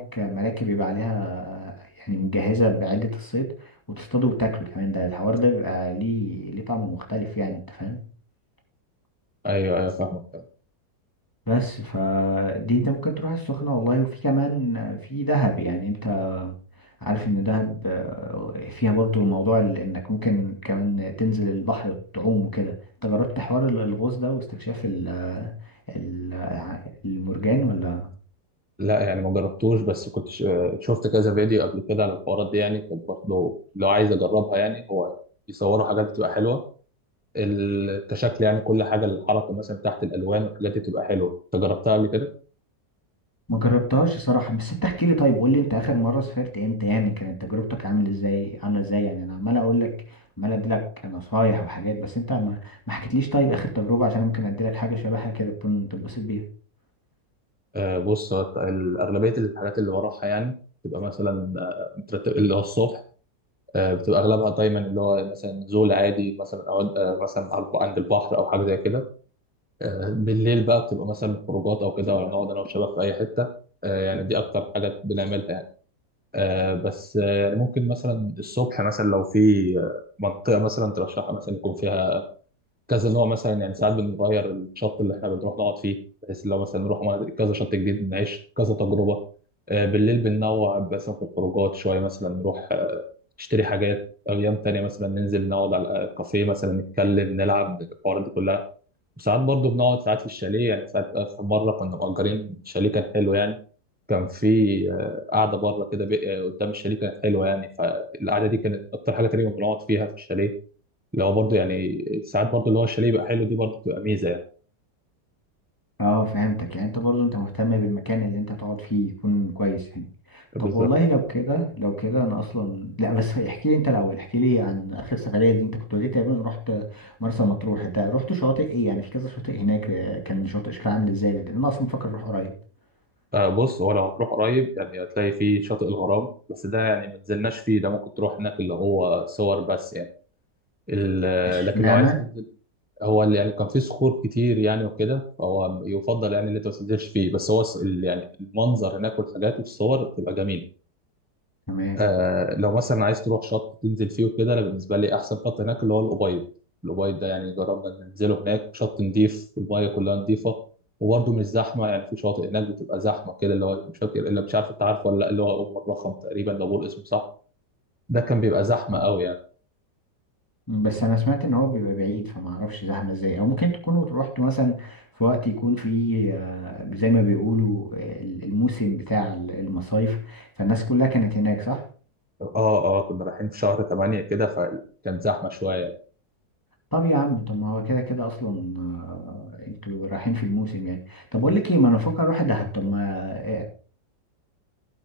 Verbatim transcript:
مراكب بيبقى عليها يعني مجهزة بعدة الصيد، وتصطادوا وتاكلوا كمان. ده الحوار ده بيبقى ليه ليه طعم مختلف يعني، انت فاهم. ايوه ايوه فاهمك. بس فدي انت ممكن تروح السخنة والله. وفي كمان في دهب، يعني انت عارف ان دهب آه، فيها برضو موضوع ال- انك ممكن كمان تنزل البحر تعوم وكده. انت جربت حوار ال- الغوص ده واستكشاف ال- ال- المرجان ولا؟ لا يعني ما جربتوش، بس كنت ش- شفت كذا فيديو قبل كده على الحوارات دي، يعني كنت برضه لو عايز اجربها يعني. هو بيصوروا حاجات بتبقى حلوه، الكشكل يعني كل حاجه، الحركه مثلا تحت الالوان والحاجات دي بتبقى حلوه. انت جربتها قبل كده؟ ما جربتهاش صراحة، بس انت احكي لي طيب. قول لي انت اخر مرة سافرت امتى؟ يعني كانت تجربتك عامل ازاي عاملة ازاي؟ يعني انا عمال اقول لك، عمال اديلك نصايح وحاجات، بس انت ما ما حكيتليش طيب اخر تجربة، عشان ممكن اديلك حاجة شبهها كده تكون تتبسط بيها. آه بص، هو اغلبيه الحاجات اللي بروحها يعني بتبقى مثلا آه، مترتب اللي هو الصبح. آه، بتبقى اغلبها دايما اللي هو مثلا نزول عادي، مثلا او آه، مثلا على- عند البحر او حاجه زي كده. آه، بالليل بقى بتبقى مثلا خروجات او كده، ولا نقعد انا والشباب في اي حته. آه، يعني دي اكتر حاجات بنعملها يعني. آه، بس آه، يعني ممكن مثلا الصبح مثلا لو في آه، منطقه مثلا ترشحها مثلا يكون فيها كذا نوع مثلا. يعني ساعات بنغير الشط اللي احنا بنروح نقعد فيه، بحيث لو مثلا نروح مناطق- كذا شط جديد نعيش كذا تجربه. آه، بالليل بننوع مثلا في الخروجات شويه، مثلا نروح آه، نشتري حاجات. ايام تانية مثلا ننزل نقعد على الكافيه مثلا، نتكلم نلعب الحوارات دي كلها. وساعات برضو بنقعد ساعات في الشاليه. يعني ساعات آخر مرة كنا مأجرين شاليه كان حلو يعني. كان في آه، قعدة بره كده بي- آه، قدام الشاليه كانت حلوة يعني. فالقعدة دي كانت أكتر حاجة تقريبا بنقعد فيها في الشاليه. اللي هو برضو يعني ساعات برضو اللي هو الشاليه يبقى حلو، دي برضو بتبقى ميزة يعني. اه فهمتك، يعني انت برضو انت مهتم بالمكان اللي انت تقعد فيه يكون كويس يعني. طب والله بالظبط. لو كده، لو كده انا اصلا لا، بس احكي لي انت الاول، احكي لي عن اخر سفريه دي. انت كنت قلت لي تقريبا رحت مرسى مطروح، انت رحت شواطئ ايه؟ يعني في كذا شاطئ هناك، آه، كان شاطئ شكلها عامل ازاي؟ لان انا اصلا بفكر اروح قريب. آه بص، هو لو هتروح قريب يعني هتلاقي في شاطئ الغرام، بس ده يعني ما نزلناش فيه. ده ممكن تروح هناك اللي هو صور بس يعني. ال- لكن لو عايز اشمعنى؟ تنزل، هو اللي يعني كان فيه صخور كتير يعني وكده، فهو يفضل يعني ان انت ما تنزلش فيه. بس هو ال- يعني المنظر هناك والحاجات والصور بتبقى جميله. تمام. آه لو مثلا عايز تروح شط تنزل فيه وكده، انا بالنسبه لي احسن شط هناك اللي هو الابيض. الابيض ده يعني جربنا ننزله هناك، شط نضيف، المايه كلها نضيفه، وبرده مش زحمه. يعني في شواطئ هناك بتبقى زحمه كده، اللي هو مش فاكر، اللي مش عارف انت عارف ولا لا، اللي هو ام الرخم تقريبا لو بقول اسمه صح. ده كان بيبقى زحمه قوي يعني. بس انا سمعت ان هو بيبقى بعيد، فما اعرفش زحمه ازاي. او ممكن تكونوا رحتوا مثلا في وقت يكون فيه آه، زي ما بيقولوا آه، الموسم بتاع المصايف، فالناس كلها كانت هناك، صح؟ اه اه كنا رايحين في شهر ثمانية كده، فكان زحمه شويه. طب يا عم، طب ما هو كده كده اصلا آه، انتوا رايحين في الموسم يعني. طب اقول لك ايه، ما انا بفكر اروح دهب. طب ما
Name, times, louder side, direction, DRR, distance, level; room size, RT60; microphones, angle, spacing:
voice 1, 0.0-3.5 3.9-8.0 11.5-16.5 17.0-22.7 23.0-25.6 25.9-28.1 43.5-56.4 116.0-120.1 120.3-132.5 141.5-142.2 151.7-152.0 168.9-169.0 170.7-181.8 186.9-193.6, equal, 10° left, 3 dB, 2.2 m, -24 dB
voice 2, 9.4-10.4 28.8-35.1 35.5-36.6 37.3-42.3 57.7-60.5 60.8-63.0 63.7-69.0 69.8-73.5 73.8-75.6 76.3-82.2 82.9-86.0 86.3-89.2 89.7-93.0 93.4-94.0 94.3-98.6 99.2-103.6 104.1-108.8 109.1-110.5 111.1-114.4 120.5-120.9 133.3-136.3 136.6-140.1 140.9-142.3 143.0-150.6 151.9-156.4 156.8-160.6 161.0-167.3 168.1-169.4 182.4-184.8 185.0-186.0, left 1 dB, 5° right, 8 dB, 0.8 m, -24 dB
12.5 x 11.0 x 3.7 m, 0.38 s
omnidirectional pair, 1.9 m